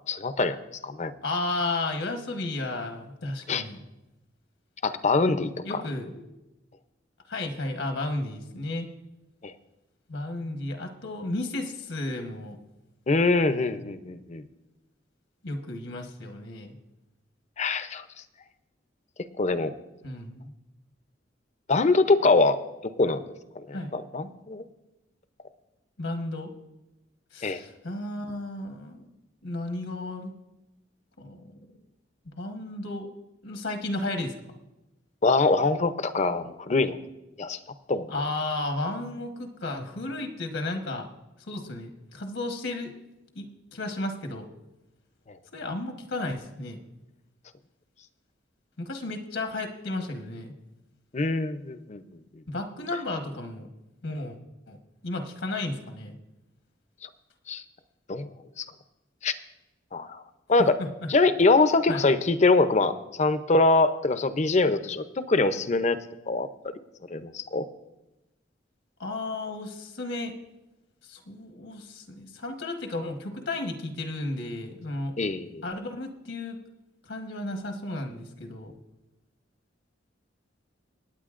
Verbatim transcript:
そのあたりなんですかね。あー、夜遊びは、確かに。あと、バウンディとか。よく、はいはい、あ、バウンディですね。え、バウンディ、あと、ミセスもうん、うん、うん、うん。うん。よく言いますよね。そうですね。結構でも、うん。バンドとかはどこなんですかね。はい。バ、バンド。バンド。ええ。あー、何があるかな。バンド、最近の流行りですか？ワン、ワンオクロックとか古いの。いや、そんなこともない。ああー、ワンオクか。古いというか、なんか、そうですよね。活動してるい気はしますけど、ね。それあんま聞かないですね。そう。昔めっちゃ流行ってましたけどね。うん、うん、うん、うん。うん。バックナンバーとかも、もう、今聞かないんですかね。そう。どうなんですかね。あまあ、なんか、ちなみに岩尾さん結構最はい。近聴いてる音楽、まあ、サントラ、てかその ビージーエム だとしても特におすすめのやつとかはあったりされますか？ああ、おすすめ。そうっすね。サントラっていうかもう曲単位で聴いてるんで、その、えアルえ。バムっていう感じはなさそうなんですけど、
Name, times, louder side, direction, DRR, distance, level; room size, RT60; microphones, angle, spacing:
voice 1, 0.1-1.1 3.5-3.6 4.8-5.8 9.4-9.5 13.1-14.4 17.6-18.0 19.4-19.7 21.7-22.6 23.0-23.2 23.6-24.6 27.4-27.6 35.2-37.0 37.4-37.6 37.9-38.2 51.1-52.0 57.5-57.6 58.1-58.3 58.6-58.7 59.2-59.3 59.9-60.2 60.5-60.7 61.1-66.0 66.3-66.5 67.1-67.6 75.2-75.6, left 3 dB, 40° left, 11 dB, 0.6 m, -23 dB
voice 2, 1.2-3.8 5.6-6.3 7.3-8.9 10.1-12.6 15.4-16.7 20.0-20.5 23.7-23.9 26.0-26.5 27.3-29.1 29.4-30.3 31.2-31.5 32.3-33.1 33.4-34.4 38.1-41.1 41.5-42.9 43.3-44.5 45.5-46.8 48.8-50.5 52.5-53.7 54.0-54.4 54.7-54.8 55.0-56.2 60.8-60.9 61.9-62.0 69.0-70.3 71.0-75.1 75.6-76.6 77.0-78.7, left 2 dB, 80° left, 4 dB, 1.3 m, -33 dB
27.0 x 9.1 x 2.5 m, 0.99 s
head